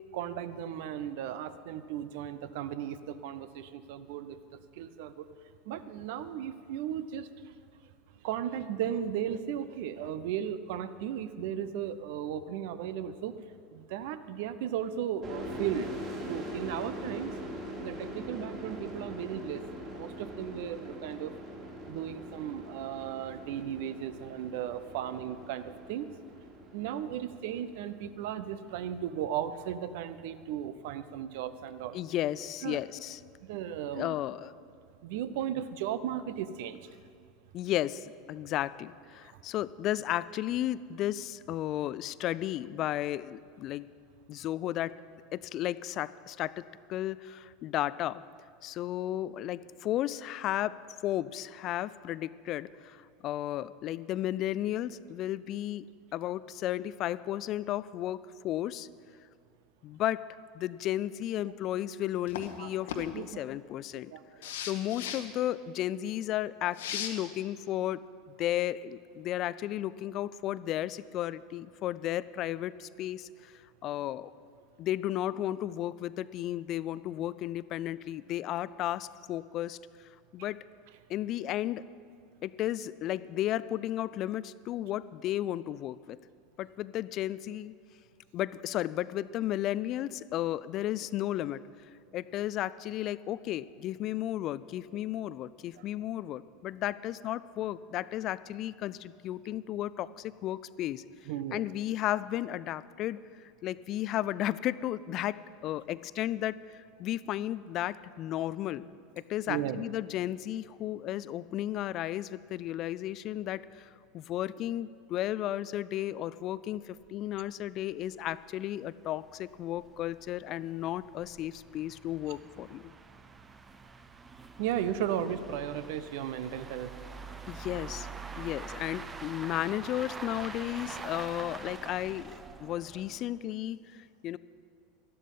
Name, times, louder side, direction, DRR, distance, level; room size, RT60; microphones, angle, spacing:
voice 1, 0.1-4.4 4.8-5.3 5.7-7.3 8.2-13.4 13.7-16.0 16.3-17.3 17.8-19.6 19.9-21.3 21.9-26.1 26.7-32.0 32.6-32.8 33.5-34.2 35.0-36.8 62.6-62.7 63.1-63.4 64.1-64.4 95.8-95.9 101.3-101.6 109.5-109.8 124.6-126.9, right 10 dB, 60° right, 13 dB, 0.6 m, -35 dB
sound 1, 15.2-28.7, equal, 40° right, 4.2 m, -43 dB
voice 2, 31.9-33.2 33.9-34.5 37.5-43.9 44.3-44.9 45.3-46.6 46.9-48.2 48.6-50.8 51.0-55.8 56.1-58.9 59.8-60.2 60.5-64.1 64.6-68.0 68.3-73.5 73.8-74.3 74.8-79.8 80.3-80.6 81.1-81.8 82.4-86.2 86.6-87.7 88.3-91.6 92.1-101.0 101.5-103.2 103.6-108.9 109.3-113.9 114.1-122.9 127.5-128.1 128.4-134.4, left 13 dB, 45° left, 18 dB, 0.3 m, -34 dB
sound 2, 62.3-62.5 62.9-63.0 64.4-65.2 66.8-67.1, left 8 dB, 65° left, 1.0 m, -36 dB
Auto with fadeout, 117.0-117.1 117.4-117.5 117.9-118.0 118.3-118.4 119.0-133.4, right 4 dB, 20° right, 0.7 m, -45 dB
12.5 x 12.0 x 5.5 m, 2.3 s
figure-of-eight pair, 80°, 0 cm